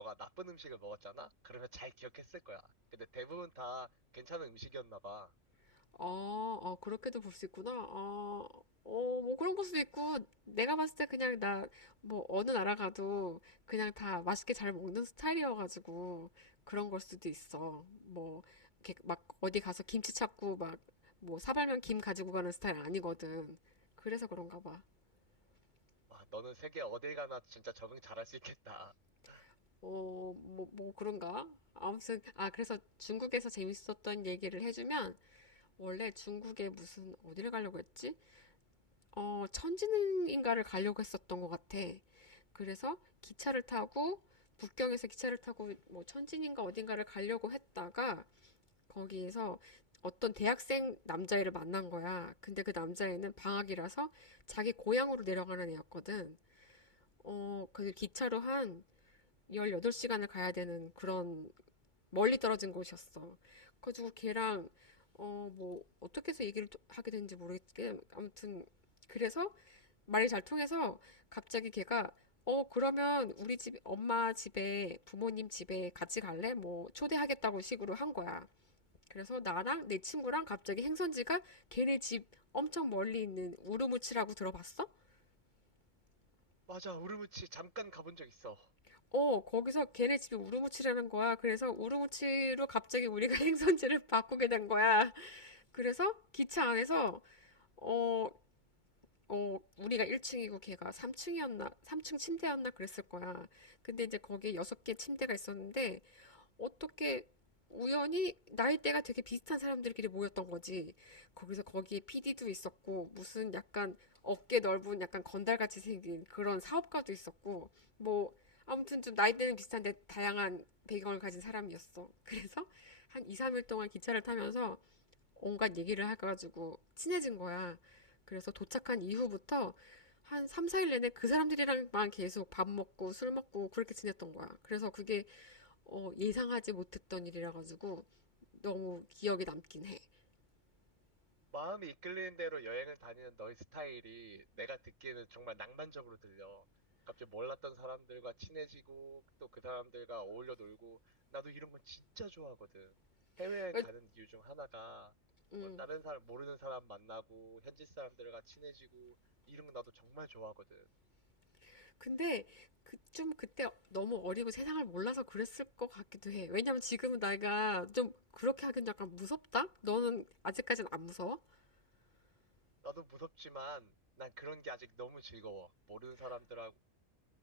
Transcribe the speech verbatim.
너가 나쁜 음식을 먹었잖아? 그러면 잘 기억했을 거야. 근데 대부분 다 괜찮은 음식이었나 봐. 어, 어, 그렇게도 볼 수 있구나. 어, 어, 뭐 그런 걸 수도 있고, 내가 봤을 때 그냥 나, 뭐 어느 나라 가도 그냥 다 맛있게 잘 먹는 스타일이어가지고 그런 걸 수도 있어. 뭐, 이렇게 막 어디 가서 김치 찾고 막, 뭐 사발면 김 가지고 가는 스타일 아니거든. 그래서 그런가 봐. 와, 너는 세계 어딜 가나 진짜 적응 잘할 수 있겠다. 어, 뭐, 뭐 그런가? 아무튼, 아, 그래서 중국에서 재밌었던 얘기를 해주면, 원래 중국에 무슨, 어디를 가려고 했지? 어, 천지능인가를 가려고 했었던 것 같아. 그래서 기차를 타고, 북경에서 기차를 타고, 뭐, 천진인가 어딘가를 가려고 했다가, 거기에서 어떤 대학생 남자애를 만난 거야. 근데 그 남자애는 방학이라서 자기 고향으로 내려가는 애였거든. 어, 그 기차로 한 열여덟 시간을 가야 되는 그런 멀리 떨어진 곳이었어. 그래가지고 걔랑 어 뭐 어떻게 해서 얘기를 또 하게 됐는지 모르겠게 아무튼 그래서 말이 잘 통해서 갑자기 걔가 어 그러면 우리 집 엄마 집에 부모님 집에 같이 갈래? 뭐 초대하겠다고 식으로 한 거야. 그래서 나랑 내 친구랑 갑자기 행선지가 걔네 집 엄청 멀리 있는 우르무치라고 들어봤어? 맞아, 우르무치 잠깐 가본 적 있어. 어, 거기서 걔네 집이 우르무치라는 거야. 그래서 우르무치로 갑자기 우리가 행선지를 바꾸게 된 거야. 그래서 기차 안에서, 어, 어, 우리가 일 층이고 걔가 삼 층이었나, 삼 층 침대였나 그랬을 거야. 근데 이제 거기에 여섯 개 침대가 있었는데, 어떻게 우연히 나이대가 되게 비슷한 사람들끼리 모였던 거지. 거기서 거기에 피디도 있었고, 무슨 약간 어깨 넓은 약간 건달같이 생긴 그런 사업가도 있었고, 뭐, 아무튼 좀 나이대는 비슷한데 다양한 배경을 가진 사람이었어. 그래서 한 이, 삼 일 동안 기차를 타면서 온갖 얘기를 해가지고 친해진 거야. 그래서 도착한 이후부터 한 삼, 사 일 내내 그 사람들이랑만 계속 밥 먹고 술 먹고 그렇게 지냈던 거야. 그래서 그게 어, 예상하지 못했던 일이라 가지고 너무 기억에 남긴 해. 마음이 이끌리는 대로 여행을 다니는 너의 스타일이 내가 듣기에는 정말 낭만적으로 들려. 갑자기 몰랐던 사람들과 친해지고 또 그 사람들과 어울려 놀고 나도 이런 건 진짜 좋아하거든. 해외여행 어, 가는 이유 중 하나가 뭐 음, 다른 사람 모르는 사람 만나고 현지 사람들과 친해지고 이런 거 나도 정말 좋아하거든. 근데 그 좀 그때 너무 어리고 세상을 몰라서 그랬을 것 같기도 해. 왜냐면 지금은 내가 좀 그렇게 하긴 약간 무섭다? 너는 아직까지는 안 무서워? 나도 무섭지만 난 그런 게 아직 너무 즐거워. 모르는 사람들하고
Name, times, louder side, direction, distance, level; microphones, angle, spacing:
voice 1, 0.0-2.6 2.9-3.9 4.1-5.3 26.1-28.9 29.3-29.4 86.7-88.7 141.5-146.6 147.2-151.0 151.3-152.9 153.4-155.1 155.6-159.2 159.5-160.9 172.8-176.8, right 2 dB, 75° right, 6.0 m, -46 dB
voice 2, 6.0-20.8 21.2-23.6 24.0-24.8 29.3-29.5 29.8-38.5 39.2-44.2 44.6-48.2 48.9-56.8 57.2-58.8 59.5-61.5 62.1-68.7 69.1-69.8 70.1-72.1 72.5-78.5 79.1-82.2 82.5-84.9 89.1-97.5 97.8-98.4 99.3-107.2 107.7-114.0 114.2-117.7 118.0-118.3 118.7-124.8 125.4-138.0 138.6-140.0 153.7-153.8 155.5-155.8 161.6-171.4, left 2 dB, 40° left, 1.5 m, -37 dB
omnidirectional pair, 1.3 m